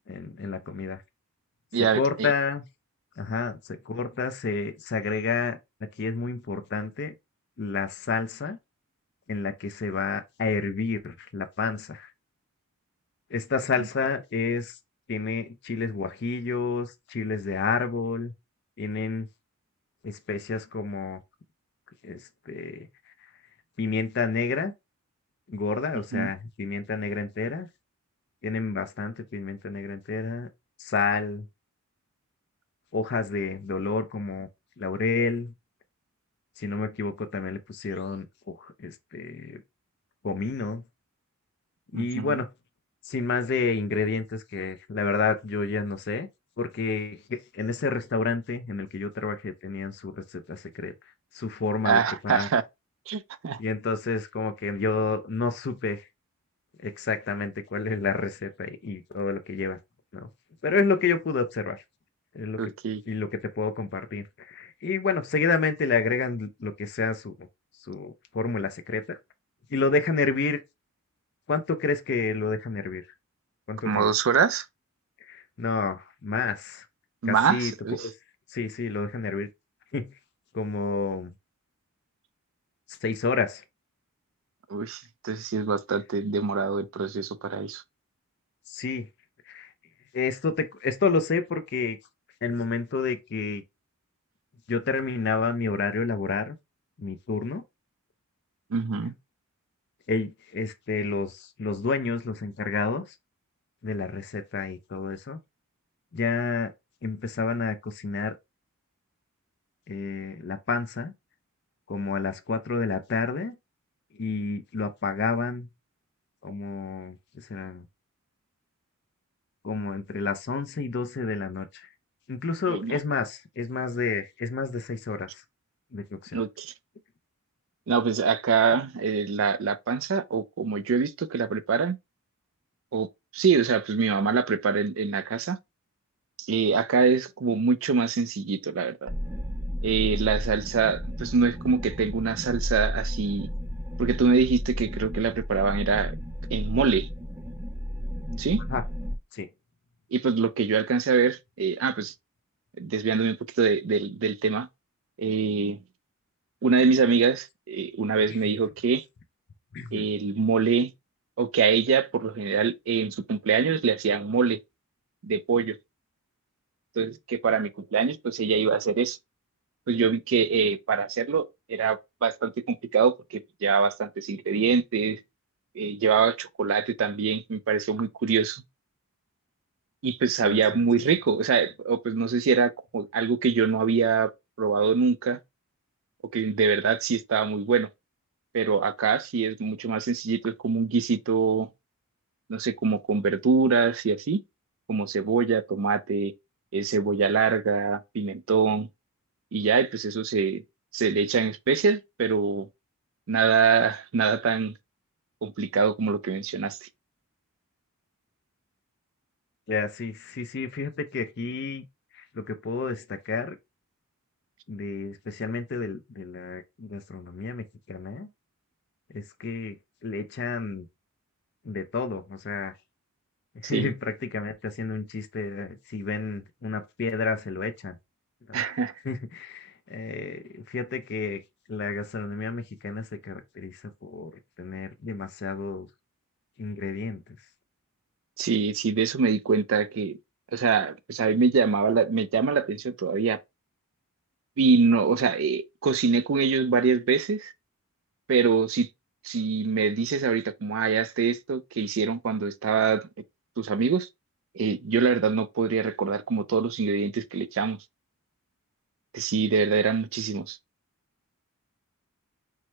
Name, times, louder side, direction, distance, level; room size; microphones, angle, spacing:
voice 1, 0.1-1.0 1.9-2.6 3.2-5.6 6.0-7.1 7.6-8.6 9.3-12.1 13.3-14.8 15.1-18.3 18.8-19.3 20.0-21.2 22.0-22.9 23.8-24.7 25.5-27.7 28.4-30.5 30.8-31.4 32.9-34.5 34.8-35.5 36.6-39.6 40.2-40.8 41.9-42.5 43.0-46.3 46.6-50.9 51.3-52.5 53.6-56.1 56.8-59.8 60.1-60.3 60.6-61.8 62.3-62.7 63.1-67.3 67.8-69.2 69.7-70.6 71.5-73.0 73.7-74.1 75.2-76.9 77.2-77.7 78.0-78.1 78.5-79.5 79.9-80.1 80.5-81.3 82.9-83.6 88.7-89.1 89.5-89.7 90.1-92.0 92.4-93.6 94.7-96.6 97.0-97.6 100.1-103.1 103.8-105.4 106.1-106.7 107.0-108.3 109.9-111.1 111.9-113.6 114.2-115.7 116.4-117.8 119.6-121.9 122.3-125.4 125.9-126.4 148.7-148.8 149.3-149.5 158.3-158.4 159.7-160.0 180.4-180.6 209.7-211.8 212.1-213.6 214.7-218.3 219.1-219.8 220.0-220.9 221.6-222.7 223.6-228.0 228.5-228.6 229.0-231.4 231.7-234.3 234.6-235.9 236.6-237.2, left 4 dB, 50° left, 0.4 m, -29 dB
voice 2, 1.7-2.3 26.1-26.3 41.9-42.4 51.8-52.6 53.1-53.6 62.6-63.0 73.8-74.6 77.2-78.1 84.7-87.8 98.7-99.1 122.7-123.0 126.3-126.7 127.9-132.0 132.9-133.1 133.3-135.6 136.4-139.1 139.8-143.5 144.0-146.2 146.5-147.1 148.4-148.6 150.1-152.1 152.8-154.7 155.2-155.8 156.6-159.0 159.9-160.9 161.4-164.6 165.2-165.7 167.0-169.2 169.9-175.2 175.8-178.6 180.0-184.3 184.6-185.4 186.3-187.9 188.5-191.7 192.5-194.4 194.9-196.3 196.7-198.9 199.5-200.6 200.9-202.7 203.3-204.7 205.4-206.8 223.6-223.9 228.5-228.9 238.4-240.2 240.5-243.4 244.6-247.5 248.3-248.9 249.2-253.1 253.6-254.1 254.5-257.8 259.1-260.6, right 5 dB, 65° right, 0.4 m, -24 dB
sound 1, 139.1-149.2, equal, 10° right, 0.4 m, -33 dB
4.6 x 2.1 x 4.2 m
head